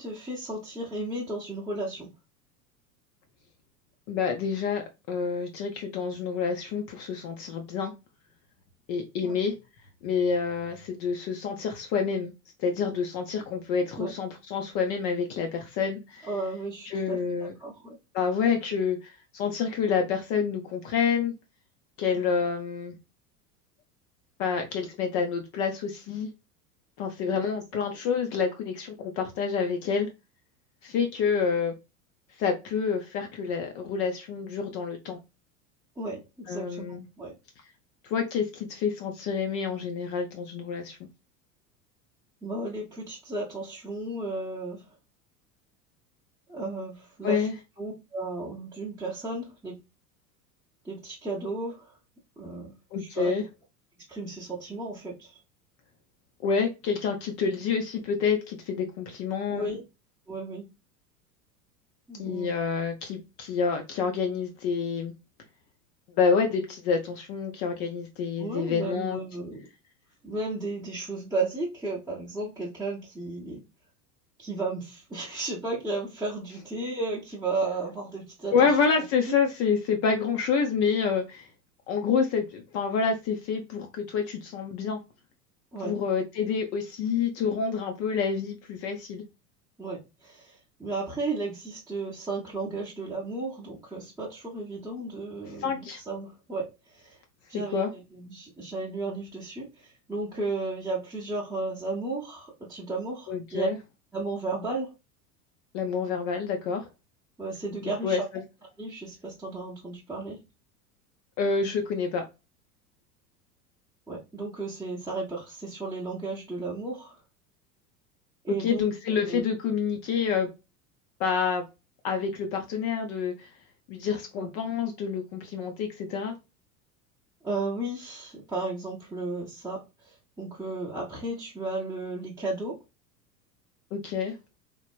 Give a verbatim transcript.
te fait sentir aimé dans une relation? Bah, déjà, heu, je dirais que dans une relation, pour se sentir bien et Ouais, aimé, mais heu, c'est de se sentir soi-même. C'est-à-dire de sentir qu'on peut être ouais. cent pour cent soi-même avec la personne, Heu, oui, je suis tout à fait que d'accord, ouais. bah, ouais, que sentir que la personne nous comprenne, qu'elle, hem, bah, qu'elle se mette à notre place aussi. Enfin, c'est vraiment plein de choses. La connexion qu'on partage avec elle fait que, heu, ça peut, faire que la relation dure dans le temps. Ouais, exactement, Hem, ouais. Toi, qu'est-ce qui te fait sentir aimé en général dans une relation? Bah, les petites attentions, heu heu, Ouais, l'affection, ben, d'une personne, les les petits cadeaux, heu, je sais pas, OK. exprime ses sentiments, en fait. Ouais, quelqu'un qui te le dit aussi peut-être, qui te fait des compliments, Oui, oui, oui. qui, Mmh. heu, qui qui a qui organise des bah, ouais, des petites attentions, qui organise des Ouais, même, événements, qui heu, même des des choses basiques, heu, par exemple, quelqu'un qui qui va me f je sais pas, qui va me faire du thé, heu, qui va avoir des petites ouais, attentions voilà, c'est ça, c'est c'est pas grand-chose, mais heu, en gros, c'est enfin, voilà, c'est fait pour que toi, tu te sentes bien, ouais, pour, heu, t'aider aussi, te rendre un peu la vie plus facile. ouais. Mais après, il existe cinq langages de l'amour, donc heu, c'est pas toujours évident de de Cinq, savoir ouais, c'est j'avais quoi? j j'avais lu un livre dessus. Donc heu, il y a plusieurs, heu, amours types d'amour. Il y a OK, l'amour verbal, l'amour verbal, d'accord. heu, c'est de Gary Ouais, Chapman, ça c un livre, je sais pas si tu en as entendu parler? heu, je connais pas. Ouais, donc heu, c'est ça répar c'est sur les langages de l'amour et OK, donc donc c'est le fait heu de communiquer, heu, bah, avec le partenaire, de lui dire ce qu'on ouais, pense, de le complimenter et cetera? heu, oui, par exemple, heu, ça. Donc heu, après tu as le les cadeaux. OK.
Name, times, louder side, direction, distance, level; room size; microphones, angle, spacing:
voice 1, 0.0-2.1 9.2-9.3 14.0-14.1 16.2-18.0 36.0-36.9 37.2-37.3 42.4-44.8 46.5-47.5 47.8-49.8 50.8-51.9 52.4-52.7 53.1-53.3 54.1-55.3 59.5-59.8 60.3-60.6 62.1-62.5 68.4-69.7 70.2-73.6 74.4-78.5 79.3-79.4 85.7-86.0 89.8-90.5 90.8-97.2 97.5-103.7 104.1-104.9 107.4-108.2 108.8-110.4 114.1-117.1 118.4-118.8 119.3-119.4 124.4-124.5 127.4-129.8 130.0-132.8, right 2 dB, 5° right, 0.7 m, -34 dB
voice 2, 4.1-7.9 8.9-9.5 10.0-12.3 12.6-16.3 16.9-17.5 18.1-21.3 22.0-22.9 24.4-26.3 27.0-30.1 30.8-31.7 32.4-35.2 36.5-37.0 38.0-41.0 47.2-47.5 52.9-53.4 56.4-59.7 62.2-65.1 66.2-69.2 78.5-81.5 81.9-85.0 85.8-89.2 95.6-96.0 97.5-97.9 103.3-103.8 105.7-106.9 108.0-108.2 111.4-112.2 118.5-120.5 121.2-121.6 122.0-123.5 123.9-126.3 133.9-134.4, left 6 dB, 30° left, 0.5 m, -28 dB
3.3 x 2.1 x 2.3 m
figure-of-eight pair, 85°, 48 cm